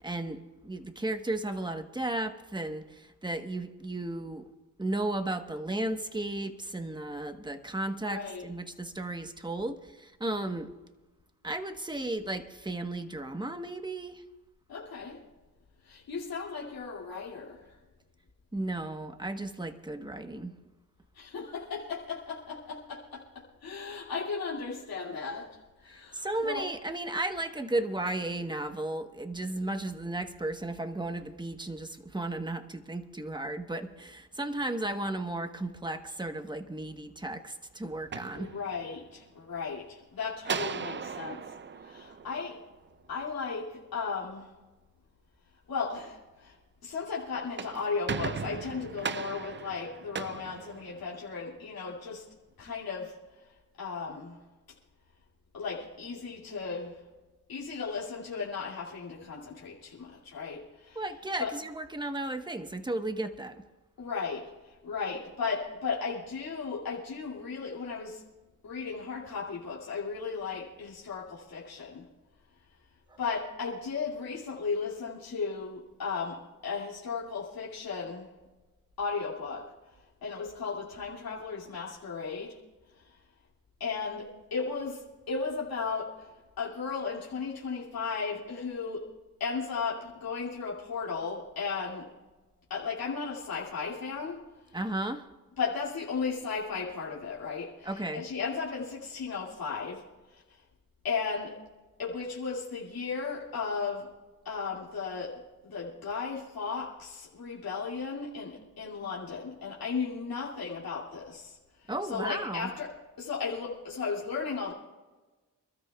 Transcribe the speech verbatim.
and you, the characters have a lot of depth, and that you you know about the landscapes and the the context right. in which the story is told. Um, I would say like family drama, maybe. Okay. You sound like you're a writer. No, I just like good writing. I can understand that. So many, I mean, I like a good Y A novel just as much as the next person if I'm going to the beach and just want to not to think too hard. But sometimes I want a more complex sort of like meaty text to work on. Right, right. That totally makes sense. I, I like, um, well, since I've gotten into audiobooks, I tend to go more with like the romance and the adventure and, you know, just kind of, um, like easy to easy to listen to and not having to concentrate too much, right? Well, yeah, because you're working on other things. I totally get that. Right, right. But but I do I do really, when I was reading hard copy books, I really like historical fiction. But I did recently listen to um, a historical fiction audiobook, and it was called A Time Traveler's Masquerade. And it was it was about a girl in twenty twenty-five who ends up going through a portal, and uh, like, I'm not a sci-fi fan. Uh-huh. But that's the only sci-fi part of it, right? Okay. And she ends up in sixteen oh five, and which was the year of um, the the Guy Fawkes Rebellion in in London, and I knew nothing about this. Oh, so wow. Like after, so I so I was learning all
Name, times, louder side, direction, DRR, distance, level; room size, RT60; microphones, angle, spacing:
voice 1, 0.0-4.5 4.8-10.7 11.4-14.2 18.5-20.6 26.1-38.5 60.9-63.6 94.7-95.3 97.8-98.3 111.9-112.7, right 2 dB, 15° right, 7 dB, 1.2 m, -34 dB
voice 2, 8.0-8.4 14.7-15.2 15.8-17.7 21.1-26.7 38.3-41.4 41.8-42.6 43.1-44.5 45.7-46.6 46.8-52.3 52.6-53.1 53.4-54.4 55.5-57.0 57.5-61.6 64.0-68.2 68.6-72.1 73.2-78.3 79.0-79.7 80.2-82.6 82.9-83.2 83.8-86.3 86.6-89.1 89.4-92.1 92.7-94.4 94.7-94.8 95.6-100.0 100.3-100.6 101.0-101.6 102.0-104.1 104.4-112.9 113.2-114.7, left 5 dB, 90° left, -5 dB, 2.6 m, -35 dB
sound 1, 37.9-39.1 40.4-42.9 47.3-51.4, right 6 dB, 35° right, 0.5 m, -38 dB
27.5 x 13.0 x 2.4 m, 1.2 s
cardioid pair, 75°, 35 cm